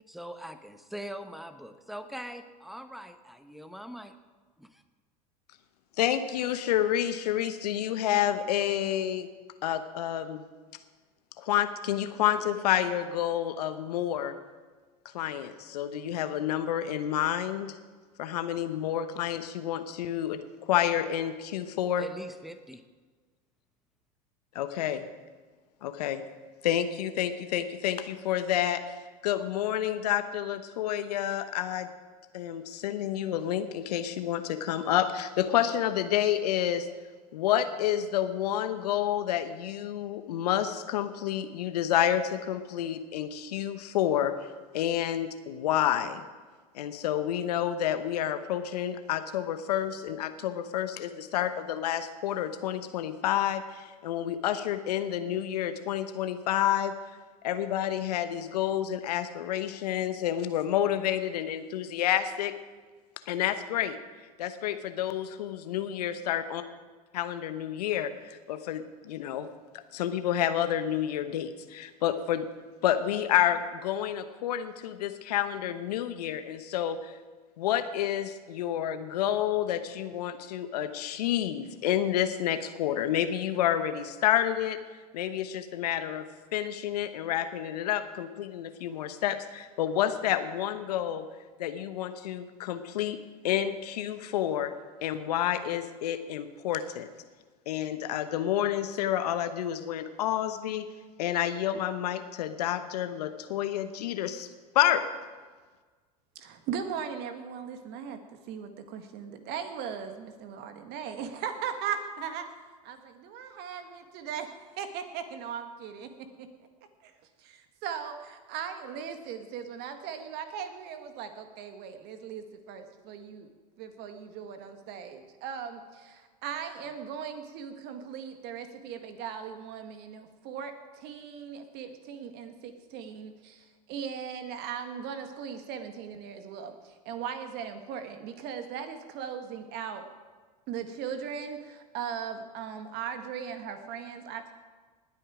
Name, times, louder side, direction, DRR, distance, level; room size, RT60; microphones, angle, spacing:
voice 1, 0.1-4.1 4.6-4.8 22.0-22.8, equal, ahead, 9 dB, 1.0 m, -42 dB
voice 2, 6.0-9.3 9.6-10.4 11.4-14.4 15.1-17.7 18.2-22.1 24.5-25.0 25.8-26.2 26.6-28.8 29.2-31.9 32.3-36.9 37.3-44.3 44.7-46.2 46.7-56.9 57.4-62.5 63.3-64.0 64.4-66.6 67.1-69.5 69.9-72.5 72.8-77.1 77.6-84.8 85.1-86.3 86.5-91.2 91.6-93.2 93.4-94.7 95.0-97.1 97.7-100.8 101.2-104.5 104.7-105.1, left 11 dB, 75° left, 10 dB, 1.0 m, -29 dB
voice 3, 106.4-112.4 112.8-114.5 114.8-116.5 117.0-117.1 117.4-123.5 123.8-140.1 140.7-144.5, right 7 dB, 55° right, 7 dB, 1.7 m, -38 dB
19.5 x 8.8 x 5.0 m, 1.4 s
hypercardioid pair, 85°, 21 cm